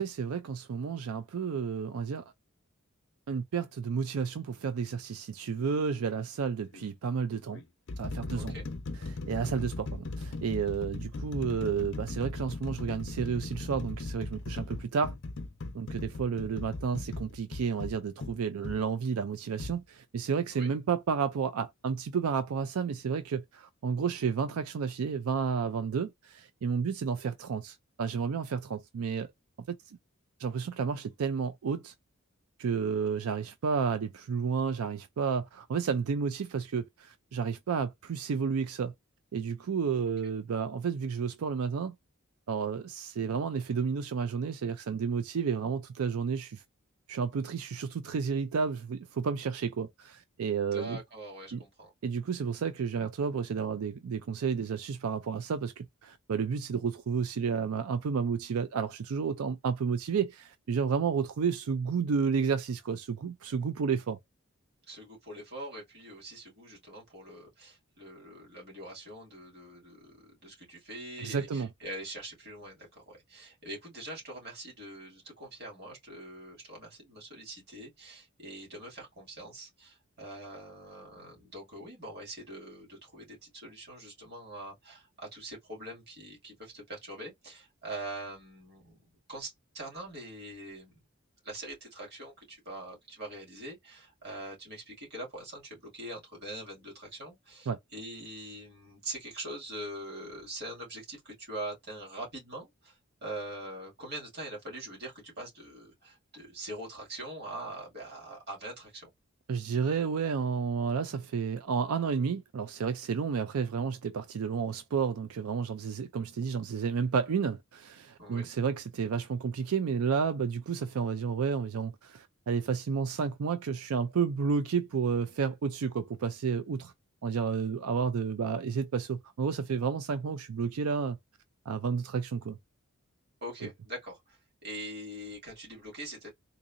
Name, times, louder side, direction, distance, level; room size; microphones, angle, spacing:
voice 1, 0.0-2.2 3.3-7.6 8.0-8.6 9.1-15.1 15.7-29.3 29.9-30.0 30.4-31.9 32.6-38.9 39.3-41.9 42.5-46.6 47.1-51.0 51.5-51.6 52.0-64.2 71.2-71.7 97.7-97.8 109.5-126.9 127.2-131.2 131.7-132.6, right 6 dB, 90° right, 0.4 m, -31 dB
sound 1, 5.6-5.8 6.7-6.9 7.5-18.8 19.6-19.8, left 2 dB, 55° left, 0.6 m, -38 dB
voice 2, 8.3-8.7 20.5-20.7 50.7-51.9 64.9-90.9 91.4-109.1 118.2-118.5 133.4-136.3, right 1 dB, 50° right, 2.3 m, -43 dB
3.9 x 2.7 x 2.5 m
head